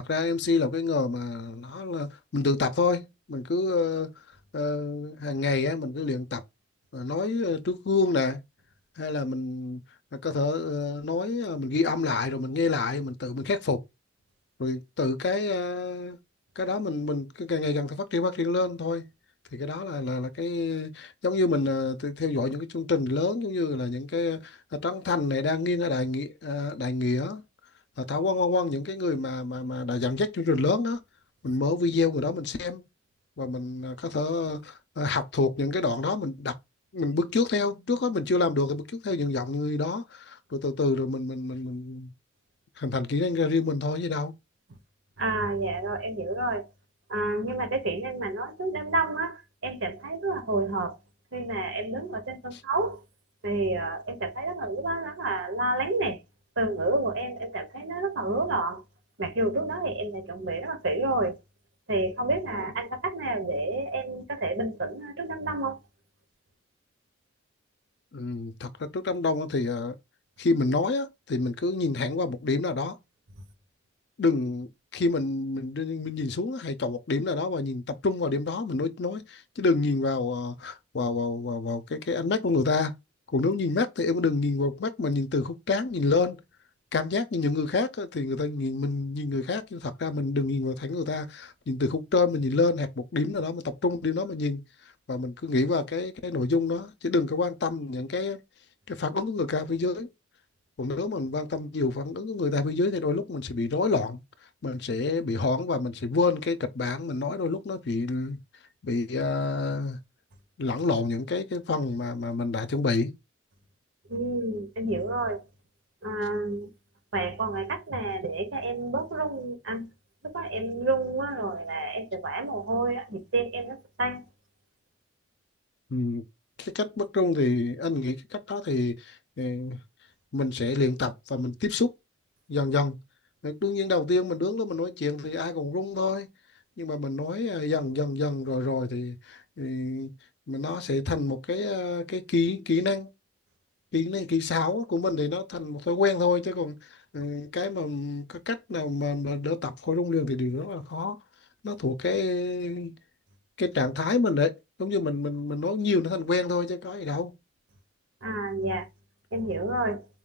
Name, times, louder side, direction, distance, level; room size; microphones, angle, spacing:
voice 1, 0.0-4.1 4.5-6.4 6.9-8.4 9.0-9.8 10.1-13.8 14.6-16.2 16.6-19.1 19.5-27.4 28.0-31.0 31.4-32.8 33.4-36.5 36.9-42.1 42.8-44.3 68.1-69.9 70.4-73.0 74.2-82.9 83.3-86.4 86.9-94.6 95.1-98.4 98.9-100.1 100.8-104.2 104.6-108.4 108.8-110.0 110.6-113.2 125.9-126.2 126.6-129.8 130.3-131.9 132.5-133.0 133.4-136.3 136.8-140.1 140.5-143.1 143.9-146.8 147.1-151.2 151.6-152.9 153.6-154.5 154.8-157.3, left 3 dB, 60° left, 0.5 m, -27 dB
voice 2, 45.2-46.7 47.1-51.0 51.3-53.0 53.4-56.2 56.6-58.8 59.2-61.4 61.9-65.8 114.1-115.4 116.0-116.7 117.1-119.9 120.2-124.2 158.2-158.9 159.3-160.1, right 2 dB, 80° right, 1.1 m, -29 dB
4.4 x 2.4 x 3.7 m
head